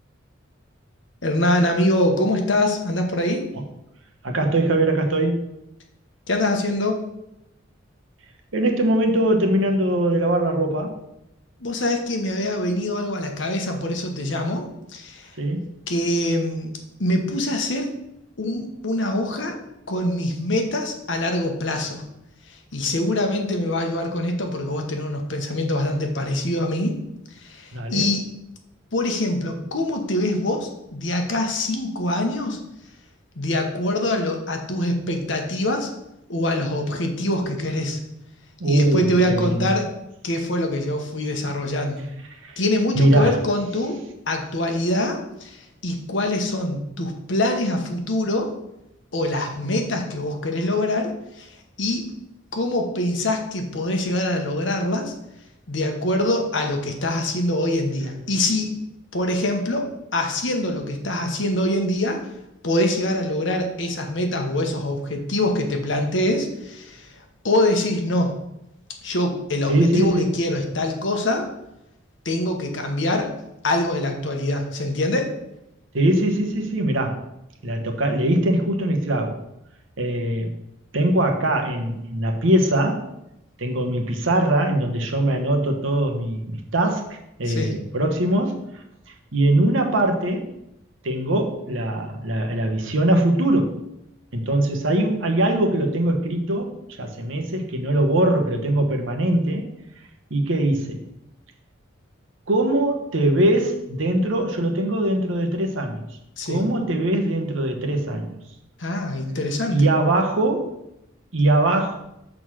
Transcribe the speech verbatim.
Hernán, amigo, ¿cómo estás? ¿Andás por ahí? Acá estoy, Javier, acá estoy. ¿Qué andas haciendo? En este momento terminando de lavar la ropa, Vos sabés que me había venido algo a la cabeza, por eso te llamo, ¿sí? que mm, me puse a hacer un- una hoja con mis metas a largo plazo. Y seguramente me va a ayudar con esto porque vos tenés unos pensamientos bastante parecidos a mí. Dale. Y, por ejemplo, ¿cómo te ves vos de acá a cinco años de acuerdo a, lo- a tus expectativas o a los objetivos que querés? Y después te Uy, voy a qué lindo. contar qué fue lo que yo fui desarrollando. Tiene mucho que Mirá, ver con tu actualidad y cuáles son tus planes a futuro o las metas que vos querés lograr y cómo pensás que podés llegar a lograrlas de acuerdo a lo que estás haciendo hoy en día. Y si, por ejemplo, haciendo lo que estás haciendo hoy en día, podés llegar a lograr esas metas o esos objetivos que te plantees, o decís, no, yo el sí, objetivo que sí. quiero es tal cosa, tengo que cambiar algo de la actualidad. ¿Se entiende? Sí, sí, sí, sí, sí, mirá. La toca, le diste justo en el clavo. Eh, tengo acá en, en la pieza, tengo mi pizarra en donde yo me anoto todos mis, mis tasks eh, Sí. próximos. Y en una parte tengo la, la- la visión a futuro. Entonces hay, hay algo que lo tengo escrito ya hace meses, que no lo borro, que lo tengo permanente, y que dice, ¿cómo te ves dentro? Yo lo tengo dentro de tres años. Sí. ¿Cómo te ves dentro de tres años? Ah, Y interesante. abajo, y abajo,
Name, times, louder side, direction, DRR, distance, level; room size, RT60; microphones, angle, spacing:
voice 1, 1.2-3.4 6.3-7.0 11.6-14.6 14.9-15.3 15.9-16.7 17.0-17.9 18.4-19.5 19.9-22.0 22.5-26.9 27.4-28.3 28.9-32.6 33.4-35.9 36.3-38.0 38.6-39.9 40.2-42.0 42.6-44.0 44.3-48.5 49.1-51.1 51.4-52.0 52.5-55.1 55.7-58.7 59.1-62.2 62.6-67.1 67.4-68.3 69.0-71.5 72.2-73.3 73.6-75.3 87.5-87.7 106.4-106.6 108.8-109.9, left 1 dB, 65° left, 3 dB, 1.1 m, -24 dB
voice 2, 4.2-5.4 8.5-10.9 15.4-15.7 27.7-28.1 38.6-39.6 42.4-42.6 42.9-43.4 69.7-70.3 75.9-77.2 77.6-79.4 80.0-80.5 80.9-83.1 83.6-88.6 89.3-90.5 91.0-93.8 94.3-99.7 100.3-101.0 102.5-106.0 106.5-108.3 109.7-110.7 111.3-112.0, right 1 dB, 80° right, 3 dB, 1.1 m, -21 dB
6.2 x 3.9 x 6.1 m, 0.85 s
head